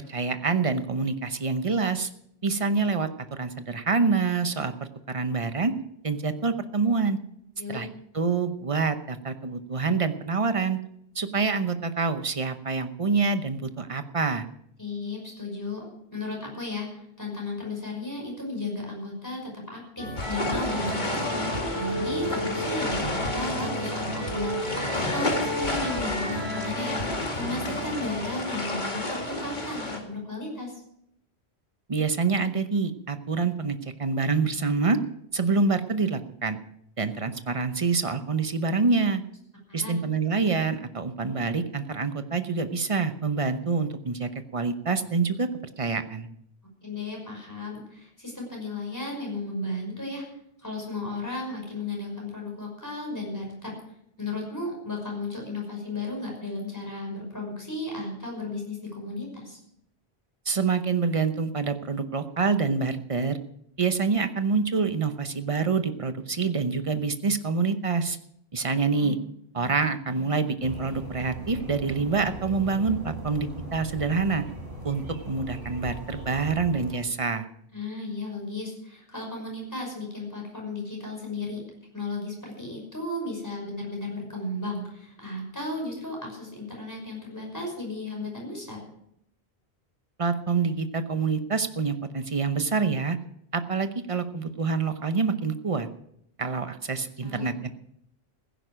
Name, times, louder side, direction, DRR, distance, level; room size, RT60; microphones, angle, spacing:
voice 1, 0.1-2.1 2.4-4.7 5.1-5.7 6.0-7.2 7.7-7.9 8.1-10.8 11.2-14.5 31.9-35.0 35.3-36.6 37.0-39.2 39.7-45.5 45.8-46.3 60.5-63.4 63.8-68.2 68.5-69.2 69.5-74.4 74.8-77.5 90.2-93.2 93.5-95.9 96.4-97.5, right 4 dB, 35° right, 9 dB, 0.9 m, -26 dB
voice 2, 14.8-15.8 16.1-23.0 23.3-27.0 27.4-30.7 39.7-39.9 46.8-50.2 50.6-53.7 54.2-59.6 69.0-69.1 77.7-81.6 81.9-88.8 97.2-97.5, left 2 dB, 15° left, -1 dB, 5.9 m, -34 dB
sound 1, 20.0-28.3, equal, 75° left, 3.1 m, -33 dB
sound 2, 20.2-30.0, left 2 dB, 45° left, 2.2 m, -31 dB
sound 3, 70.6-77.0, right 1 dB, 60° right, 4.0 m, -39 dB
15.5 x 10.5 x 6.3 m, 0.74 s
omnidirectional pair, 1.1 m